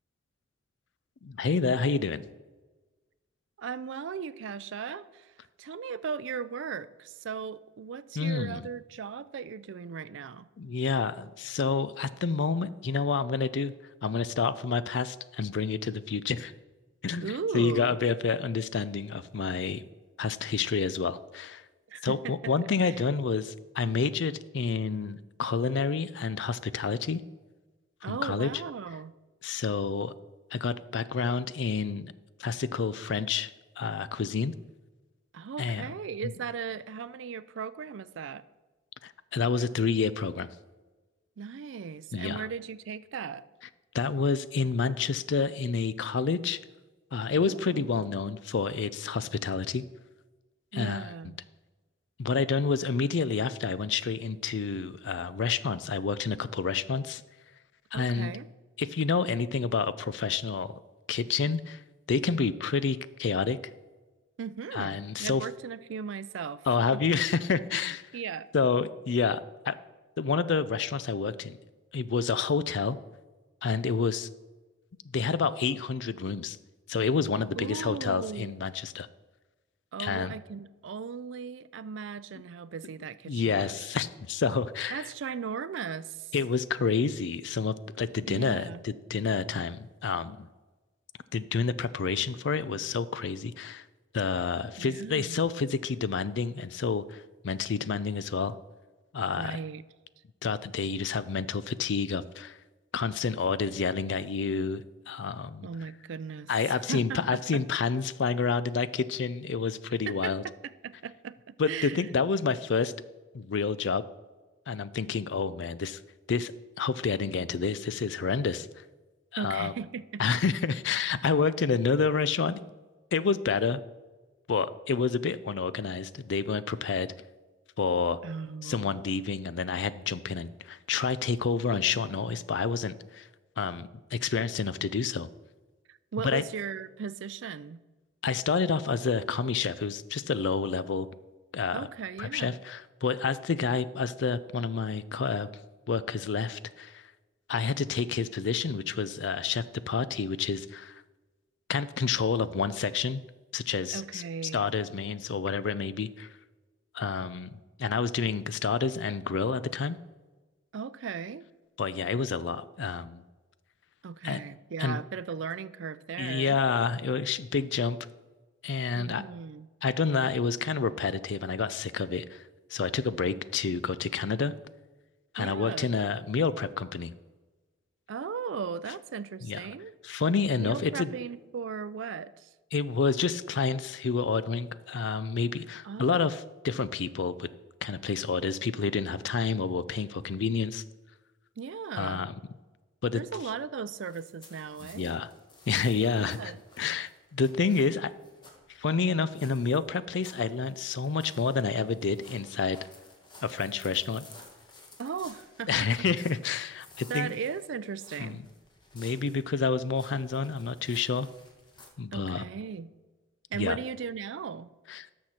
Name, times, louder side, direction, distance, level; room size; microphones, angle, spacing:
voice 1, 1.2-2.2 8.2-8.7 10.6-13.7 14.0-16.5 17.0-19.8 20.2-21.6 22.0-27.2 28.1-28.5 29.4-30.1 30.5-32.1 32.4-33.5 33.8-34.5 35.6-35.9 36.2-36.3 39.0-40.5 42.1-42.4 43.9-46.6 47.1-49.8 50.7-51.1 52.2-57.2 57.9-58.3 58.8-60.7 61.1-61.8 62.1-63.6 64.7-65.4 66.7-68.0 68.5-69.4 69.7-69.8 70.2-71.6 71.9-73.0 73.6-74.3 75.0-76.6 76.9-79.1 80.0-80.3 83.3-85.1 86.3-90.5 91.3-93.8 94.1-98.6 99.1-99.6 100.4-102.6 102.9-105.7 106.5-110.4 111.6-112.9 113.3-114.0 114.7-116.0 116.3-116.5 116.8-118.7 119.3-119.7 120.2-122.6 123.1-123.8 124.5-127.1 127.8-128.2 128.6-133.3 133.6-135.3 136.2-136.4 138.2-141.1 141.5-141.9 142.2-145.5 145.9-147.1 147.5-151.0 151.7-153.2 153.5-154.2 154.5-156.3 156.9-160.0 161.8-163.2 164.2-164.4 164.8-165.0 166.2-168.0 168.6-169.2 169.8-172.4 172.7-174.5 175.3-177.1 179.4-179.6 180.0-181.1 182.7-187.5 187.8-190.8 192.0-192.3 193.0-193.2 194.8-195.3 195.7-196.5 196.8-198.1 198.8-202.8 203.4-204.3 205.7-207.3 208.2-208.4 208.9-211.3 212.0-212.4 213.5-213.8 214.9-215.1, left 5 dB, 65° left, 0.4 m, -29 dB
voice 2, 3.6-10.5 17.2-18.0 21.9-22.3 22.8-23.0 28.0-29.1 35.3-38.4 41.4-43.4 47.4-47.9 50.7-51.4 57.9-58.5 64.4-66.7 66.9-67.0 67.7-68.5 77.6-78.6 79.9-83.8 84.9-86.3 88.3-88.8 94.8-95.4 99.3-99.8 105.6-107.2 110.1-110.3 110.8-112.1 119.4-120.2 128.2-128.9 135.9-137.8 141.7-142.6 153.9-154.7 160.7-161.4 164.0-166.6 168.9-169.7 175.4-175.9 178.1-179.9 180.6-182.5 185.8-186.2 191.6-192.2 193.1-195.2 196.1-196.6 205.0-205.7 207.1-208.4 212.1-212.9 213.5-214.7, right 6 dB, 75° right, 0.4 m, -37 dB
sound 1, 194.0-211.9, left 2 dB, 25° left, 1.2 m, -54 dB
12.0 x 6.5 x 4.3 m
head